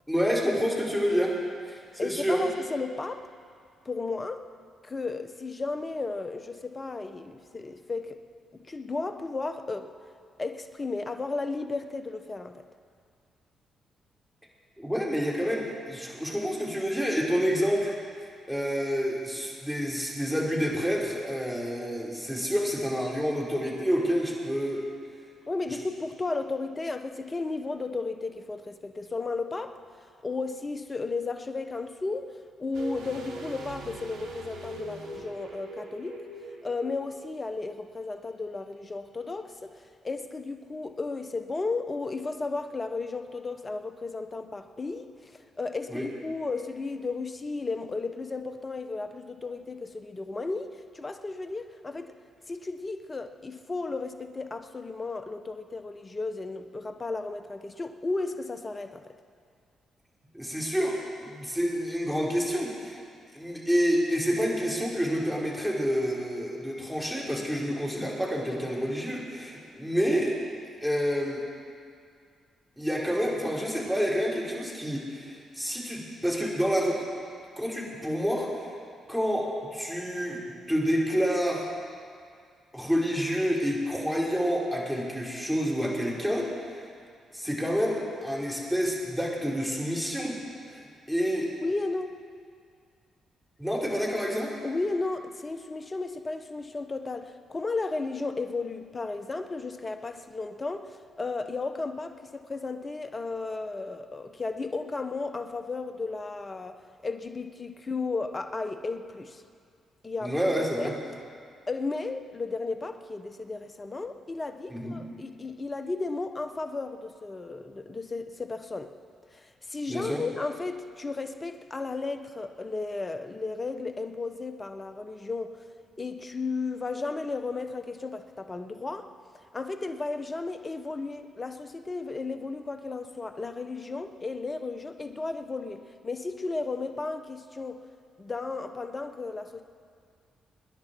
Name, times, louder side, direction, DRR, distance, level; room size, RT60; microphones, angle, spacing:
voice 1, 0.1-1.4 1.7-2.5 14.8-18.0 18.5-24.8 25.6-25.8 45.9-46.1 60.3-63.0 63.3-70.4 70.8-71.4 72.8-77.1 77.6-78.7 79.1-80.4 80.7-81.6 82.7-86.8 87.3-90.4 90.7-90.8 91.1-91.5 93.6-94.5 110.2-111.0 114.7-115.0 119.9-120.2, equal, ahead, -4 dB, 4.9 m, -28 dB
voice 2, 2.0-3.2 3.8-4.5 4.8-8.2 8.5-9.9 10.4-12.6 25.5-29.8 30.2-32.3 32.6-36.2 36.6-39.7 40.0-52.1 52.5-59.1 91.6-92.1 94.6-109.4 110.0-110.3 110.8-110.9 111.7-118.9 119.3-125.6 126.0-129.1 129.5-137.8 138.2-139.6, left 3 dB, 30° left, 8 dB, 1.3 m, -34 dB
sound 1, 32.7-37.6 37.8-37.9, right 2 dB, 75° right, 1.7 m, -42 dB
25.5 x 10.5 x 4.7 m, 2.2 s
hypercardioid pair, 45°, 0 cm